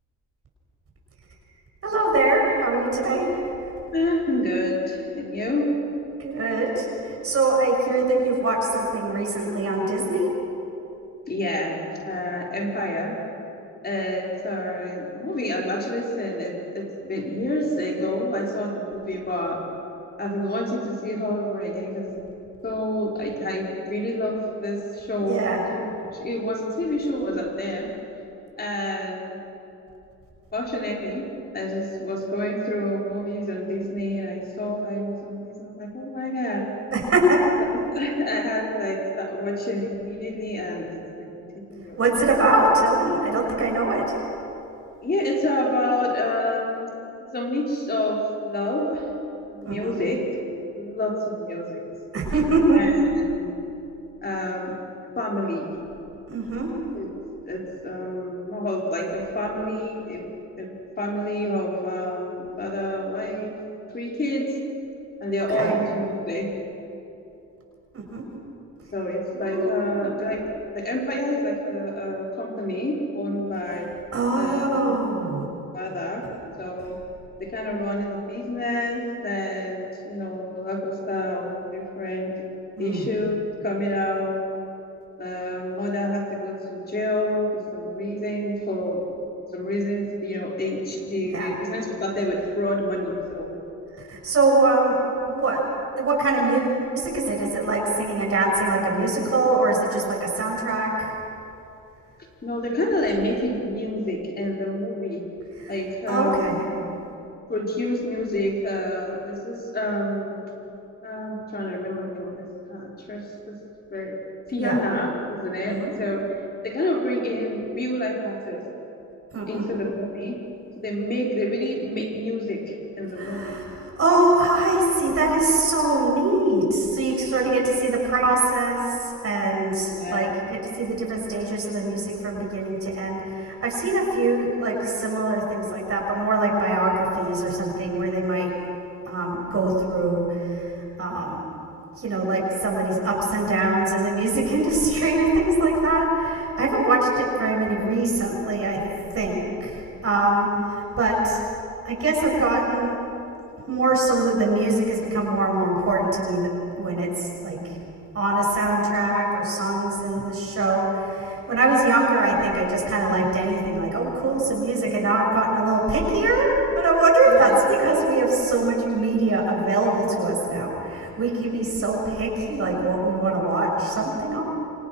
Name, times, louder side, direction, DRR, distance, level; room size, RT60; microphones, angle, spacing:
voice 1, 1.8-3.3 6.2-10.3 25.3-25.6 36.9-37.4 42.0-44.0 49.6-49.9 52.1-52.8 56.3-56.7 65.5-65.7 67.9-68.2 69.4-70.1 74.1-75.5 82.8-83.0 91.3-91.5 94.1-95.6 96.0-101.1 105.6-105.7 106.1-106.7 114.6-114.8 115.7-115.9 119.3-119.7 123.2-123.6 124.0-138.5 139.1-141.4 142.0-148.8 149.1-151.4 151.8-153.0 153.7-156.5 156.8-157.6 158.1-174.4, right 2 dB, 50° right, 0 dB, 7.4 m, -23 dB
voice 2, 3.9-5.7 11.3-13.2 13.8-19.6 20.2-22.3 22.6-25.8 26.1-27.9 28.6-29.4 30.5-31.3 31.5-36.7 37.9-42.3 45.0-46.9 47.3-49.1 49.5-50.2 50.7-51.8 52.7-53.6 54.2-54.8 55.2-55.7 56.9-57.1 57.4-60.3 60.6-63.6 63.9-64.5 65.2-66.5 68.9-70.4 70.7-73.9 74.3-74.9 75.7-76.3 76.6-77.0 77.4-82.4 82.8-84.4 85.2-89.0 89.5-93.5 102.4-105.2 105.7-106.6 107.5-110.5 111.0-113.5 113.9-114.2 114.5-116.2 116.6-118.6 119.5-120.4 120.8-123.6 127.5-127.6 129.6-130.4 167.3-167.6, left 1 dB, 30° left, -1 dB, 5.7 m, -28 dB
27.5 x 27.5 x 6.4 m, 2.9 s
cardioid pair, 90°, 30 cm